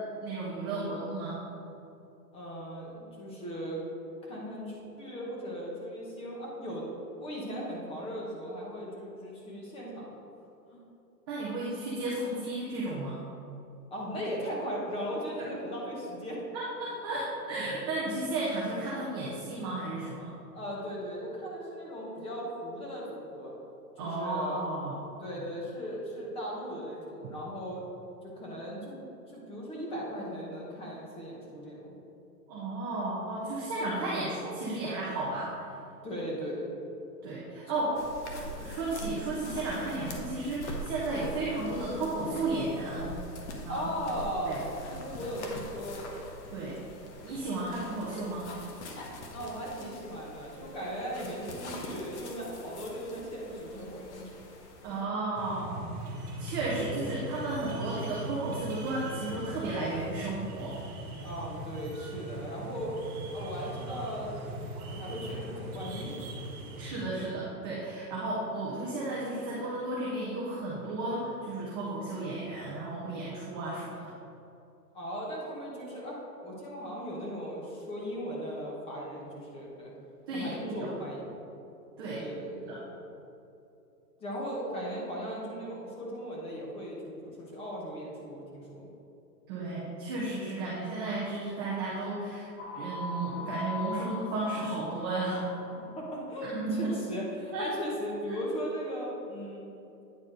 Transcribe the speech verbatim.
那种娱乐活动吗？嗯，就是看看剧或者追星啊。有，我以前很狂热的时候，还会就是去现场的。那你会去接送机这种吗？哦，那也太夸张了，我觉得那个很浪费时间。那你去现场是看他们演戏吗？还是什么？呃，对对，我看的是那种比较糊的组合，就是哦，对对，是是大陆的那种，然后就可能就就比如说一百块钱能看一次演出这种。哦哦，就是现场看演出其实也还好吧。对对，对，哦，说起说起现场看演出，其实现在有非常多的脱口秀演员，然后哦，对这个我有听说。对，你喜欢看脱口秀吗？啊，我还挺喜欢的，就感觉里面的金句就跟好多就跟现实生活中。哦，确实就是他们很多那个脱口秀的段子，其实都特别来源于生活。啊，对，是的，然后啊，我还知道还会去主观运动。是的，是的，对。然后我们现在就是在多伦多这边有很多就是脱口秀演员，然后会演出啊什么的。哦，那他们就是啊，我见过好像有那种说英文的华人，就是对，他们还挺受也有，欢迎。对对，对对。是的。然后感觉好像就那种说中文的也会，就比如说去澳洲演出，听说。对，确实是感觉现在就是大家都，嗯，感觉谋生方式好多呀。确实，哎，确实，比如说那个，嗯。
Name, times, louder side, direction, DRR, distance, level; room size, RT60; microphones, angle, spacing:
voice 1, 0.2-1.4 11.3-13.2 15.4-15.5 16.5-20.3 24.0-25.0 32.5-35.5 37.2-37.9 38.3-43.1 43.6-43.9 44.5-44.6 46.5-46.8 47.2-48.5 54.8-55.7 56.4-60.8 66.8-74.0 80.3-80.9 82.0-82.2 82.7-82.8 89.5-92.5 92.7-95.4 96.4-96.9 97.5-97.7, right 2 dB, 15° right, -6 dB, 0.5 m, -33 dB
voice 2, 2.3-3.8 4.2-6.9 7.2-10.2 10.7-10.8 13.9-16.4 20.5-23.5 24.0-24.6 25.2-27.8 28.2-29.0 29.3-32.0 36.0-36.7 43.7-46.1 49.3-54.3 61.2-63.0 63.3-66.7 74.9-79.9 80.3-81.3 82.2-82.8 84.2-88.8 96.0-99.7, equal, 10° left, -4 dB, 1.0 m, -38 dB
sound 1, 37.9-55.0, left 1 dB, 45° left, 1.1 m, -43 dB
sound 2, 55.3-67.1, right 1 dB, 40° right, 1.8 m, -40 dB
sound 3, 92.6-96.2, left 3 dB, 65° left, 1.3 m, -40 dB
9.3 x 4.2 x 4.9 m, 2.8 s
hypercardioid pair, 150°, 49 cm